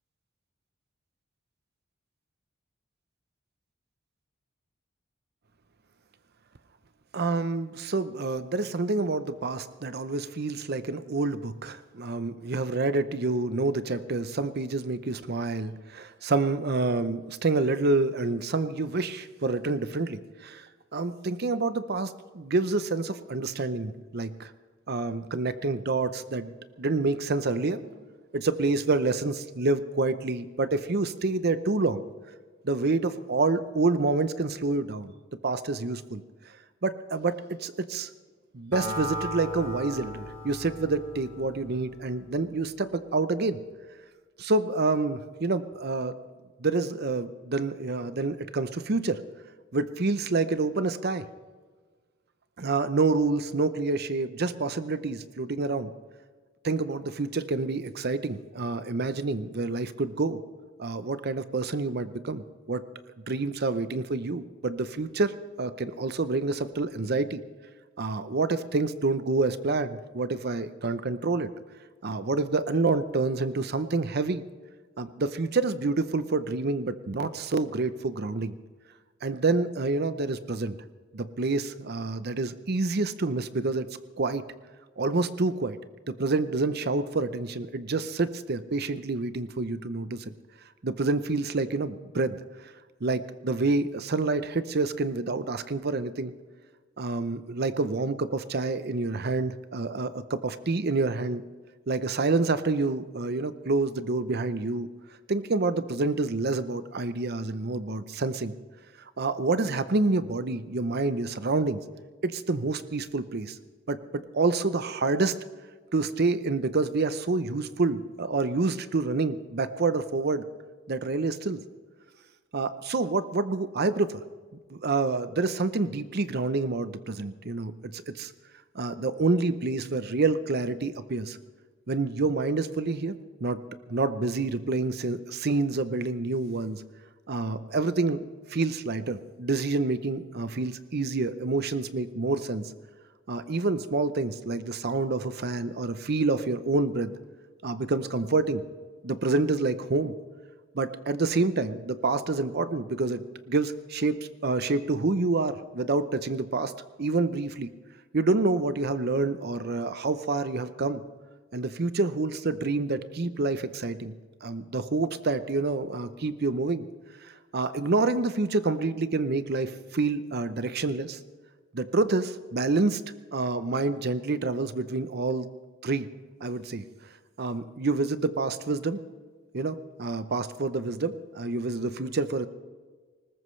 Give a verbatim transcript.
Um, so uh, there is something about the past that always feels like an old book. Um, you have read it, you know the chapters. Some pages make you smile, some um, sting a little, and some you wish were written differently. Um, thinking about the past gives a sense of understanding, like um, connecting dots that didn't make sense earlier. It's a place where lessons live quietly, but if you stay there too long, the weight of all old moments can slow you down. The past is useful, but uh, but it's it's best visited like a wise elder. You sit with it, take what you need, and then you step out again. So um, you know uh, there is uh, then uh, then it comes to future, which feels like an open sky. Uh, no rules, no clear shape, just possibilities floating around. Think about the future can be exciting. Uh, imagining where life could go, uh, what kind of person you might become, what dreams are waiting for you. But the future uh, can also bring a subtle anxiety. Uh, what if things don't go as planned? What if I can't control it? Uh, what if the unknown turns into something heavy? Uh, the future is beautiful for dreaming, but not so great for grounding. And then uh, you know there is present, the place uh, that is easiest to miss because it's quiet, almost too quiet. The present doesn't shout for attention, it just sits there patiently waiting for you to notice it. The present feels like you know breath, like the way sunlight hits your skin without asking for anything. Um, like a warm cup of chai in your hand, uh, a, a cup of tea in your hand, like a silence after you uh, you know close the door behind you. Thinking about the present is less about ideas and more about sensing uh, what is happening in your body, your mind, your surroundings. It's the most peaceful place, but but also the hardest to stay in because we are so useful uh, or used to running backward or forward that really still. Uh, so what what do I prefer? Uh, there is something deeply grounding about the present. You know, it's it's uh, the only place where real clarity appears when your mind is fully here, not not busy replaying sce- scenes or building new ones. Uh, everything feels lighter. Decision making uh, feels easier. Emotions make more sense. Uh, even small things like the sound of a fan or a feel of your own breath uh, becomes comforting. The present is like home, but at the same time the past is important because it gives shapes uh, shape to who you are. Without touching the past even briefly, you don't know what you have learned or uh, how far you have come. And the future holds the dream that keep life exciting, um, the hopes that you know uh, keep you moving. Uh, ignoring the future completely can make life feel uh, directionless. The truth is, balanced uh, mind gently travels between all three, I would say. Um, you visit the past wisdom, you know, uh, past for the wisdom, uh, you visit the future for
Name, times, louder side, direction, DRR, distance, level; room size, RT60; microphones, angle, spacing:
voice 1, 7.1-20.6 20.9-24.5 24.9-26.5 26.8-27.8 28.3-32.0 32.6-35.1 35.4-36.2 36.8-38.1 38.5-43.6 44.4-46.1 46.6-49.2 49.7-51.2 52.6-55.9 56.6-60.4 60.8-62.8 63.3-67.4 68.0-71.5 72.0-74.4 75.0-78.6 79.2-80.8 81.1-83.9 84.2-84.4 85.0-85.8 86.1-90.3 90.8-92.4 93.0-96.3 97.0-101.4 101.9-104.9 105.3-108.6 109.2-111.8 112.2-113.5 113.9-115.3 115.9-120.4 120.9-121.6 122.5-124.2 124.7-128.3 128.7-131.4 131.9-133.6 133.9-136.8 137.3-142.7 143.3-147.2 147.6-148.6 149.0-150.1 150.7-156.7 157.0-157.7 158.1-161.0 161.5-164.1 164.4-166.8 167.5-171.2 171.7-173.0 173.3-175.5 175.8-176.1 176.4-176.8 177.4-179.0 179.5-182.5, right 3 dB, 55° right, 12 dB, 0.7 m, -28 dB
Acoustic guitar, 38.7-42.3, equal, 10° left, 5.6 m, -37 dB
20.5 x 19.5 x 3.3 m, 1.4 s
head